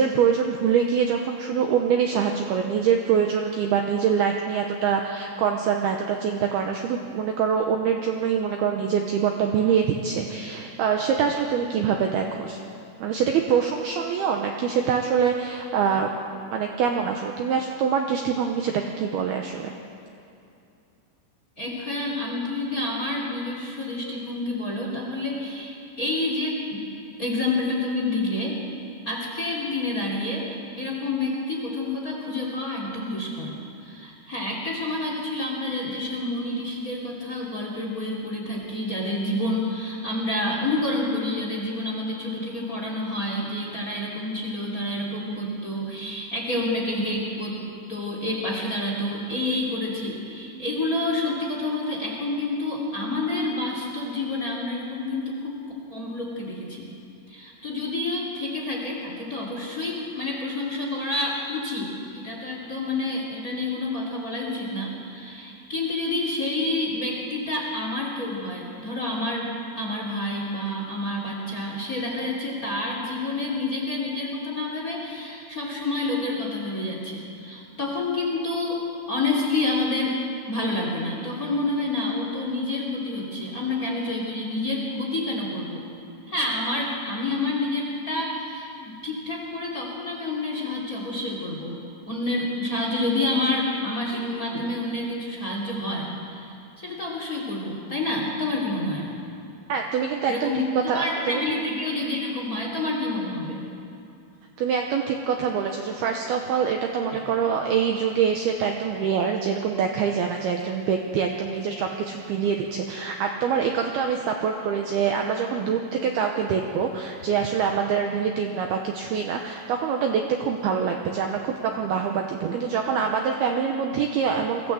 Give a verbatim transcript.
প্রয়োজন ভুলে গিয়ে যখন শুধু অন্যেরই সাহায্য করে, নিজের প্রয়োজন কি বা নিজের লাইফ নিয়ে এতটা কনসার্ন না, এতটা চিন্তা করে না, শুধু মনে করো অন্যের জন্যই মনে করো নিজের জীবনটা বিলিয়ে দিচ্ছে, সেটা আসলে তুমি কিভাবে দেখো? মানে সেটা কি প্রশংসনীয় নাকি সেটা আসলে মানে কেমন আসলে তুমি আসলে তোমার দৃষ্টিভঙ্গি সেটাকে কি বলে আসলে? এখানে আমি তুমি যদি আমার নিজস্ব দৃষ্টিভঙ্গি বলো, তাহলে এই যে এক্সাম্পলটা তুমি দিলে, আজকের দিনে দাঁড়িয়ে এরকম ব্যক্তি প্রথম কথা খুঁজে পাওয়া একদম দুষ্কর। হ্যাঁ, একটা সময় হয়তো ছিল আমরা যেসব মুনি ঋষিদের কথা গল্পের বইয়ে পড়ে থাকি, যাদের জীবন আমরা অনুকরণ করি, যাদের জীবন আমাদের ছোট থেকে পড়ানো হয় যে তারা এরকম ছিল, তারা এরকম করতো, একে অন্যকে হেল্প করতো, এর পাশে দাঁড়াতো, এই এই করেছি। এগুলো সত্যি কথা বলতে এখন কিন্তু আমাদের বাস্তব জীবনে আমরা এখন কিন্তু খুব কম লোককে দেখেছি। তো যদিও থেকে থাকে তাকে তো অবশ্যই মানে প্রশংসা করা উচিত, এটা তো একদম মানে এটা নিয়ে কোনো কথা বলাই উচিত না। কিন্তু যদি সেই ব্যক্তিটা আমার কেউ হয়, ধরো আমার আমার ভাই বা আমার বাচ্চা, সে দেখা যাচ্ছে তার জীবনে নিজেকে নিজের কথা না ভেবে সবসময় লোকের কথা ভেবে যাচ্ছে, তখন কিন্তু অনেস্টলি আমাদের ভালো লাগবে না। তখন মনে হয় না, ও তো নিজের ক্ষতি হচ্ছে, আমরা কেন চাইবো যে নিজের ক্ষতি কেন করবো? হ্যাঁ, আমার আমি আমার নিজেরটা ঠিকঠাক করে তখন আমি অন্যের সাহায্য অবশ্যই করবো। অন্যের সাহায্য যদি আমার আমার মাধ্যমে অন্যের কিছু সাহায্য হয়, সেটা তো অবশ্যই করবো, তাই না? তোমার কি মনে হয়? হ্যাঁ, তুমি কিন্তু একদম ঠিক কথা, যদি এরকম হয় তোমার কি মনে হবে? তুমি একদম ঠিক কথা বলেছো যে ফার্স্ট অফ অল এটা তো মনে করো এই যুগে এসে এটা একদম রেয়ার, যেরকম দেখাই যায় না যে একজন ব্যক্তি একদম নিজের সব কিছু বিলিয়ে দিচ্ছে। আর তোমার এই কথাটা আমি সাপোর্ট করি যে আমরা যখন দূর থেকে কাউকে দেখবো যে আসলে আমাদের রিলেটিভ না বা কিছুই না, তখন ওটা দেখতে খুব ভালো লাগবে, যে আমরা খুব তখন বাহবা দিব। কিন্তু যখন আমাদের ফ্যামিলির মধ্যেই কেউ এমন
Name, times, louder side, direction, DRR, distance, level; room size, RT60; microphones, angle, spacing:
voice 1, 0.0-12.6 13.0-16.1 16.5-19.7 99.7-101.4 104.6-124.7, right 7 dB, 85° right, 3 dB, 2.2 m, -24 dB
voice 2, 21.6-26.8 27.2-28.6 29.1-55.6 55.9-56.9 57.3-80.1 80.5-85.8 86.3-91.8 92.1-99.1 100.3-103.6, left 2 dB, 25° left, -1 dB, 2.0 m, -28 dB
23.5 x 15.0 x 7.9 m, 2.6 s
omnidirectional pair, 5.9 m